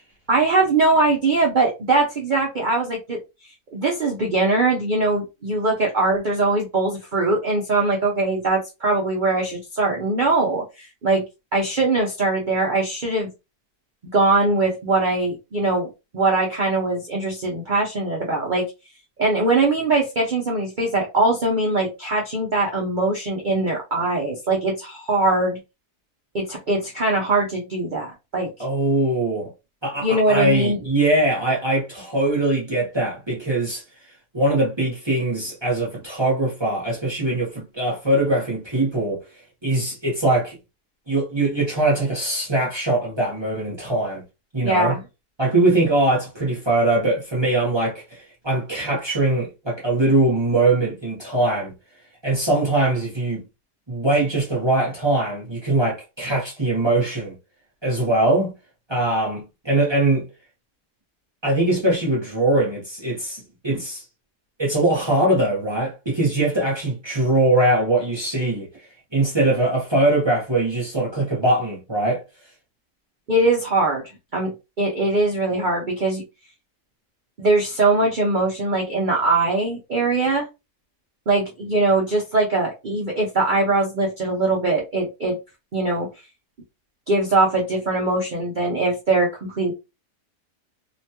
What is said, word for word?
I have no idea, but that's exactly I was like, "Th this is beginner." You know, you look at art, there's always bowls of fruit, and so I'm like, "Okay, that's probably where I should start." No, like, I shouldn't have started there. I should have gone with what I you know, what I kinda was interested and passionate about, like and when I mean by sketching somebody's face, I also mean, like, catching that emotion in their eyes, like, it's hard it's it's kinda hard to do that, like Oh, I you know I what I I mean? yeah, I I totally get that because one of the big things as a photographer, especially when you're ph uh, photographing people, is it's like you're you're you're trying to take a snapshot of that moment in time, you know? Yeah. Like, people think, "Oh, it's a pretty photo," but for me, I'm like, I'm capturing, like, a literal moment in time, and sometimes if you wait just the right time, you can, like, catch the emotion as well. Um, and and I think especially with drawing, it's it's it's it's a lot harder though, right? Because you have to actually draw out what you see instead of a, a photograph where you just sort of click a button, right? It is hard. Um, it it is really hard because y there's so much emotion, like, in the eye area, like, you know, just like a eve if the eyebrows lifted a little bit, it it, you know, gives off a different emotion than if they're complete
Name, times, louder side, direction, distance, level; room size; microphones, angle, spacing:
voice 1, 0.3-3.2 3.7-11.2 11.5-13.3 14.1-18.7 19.2-25.6 26.3-28.5 30.0-30.8 44.6-45.0 73.3-76.2 77.4-80.5 81.3-85.4 85.7-86.1 87.1-89.7, right 2 dB, 75° right, 0.4 m, -21 dB
voice 2, 28.6-29.5 29.8-33.8 34.3-39.2 39.6-40.5 41.1-44.2 44.5-44.9 45.4-51.7 52.2-53.4 53.9-57.4 57.8-58.5 58.9-60.3 61.4-64.0 64.6-68.7 69.1-72.2, right 2 dB, 25° right, 0.6 m, -21 dB
3.0 x 2.2 x 2.8 m
omnidirectional pair, 1.7 m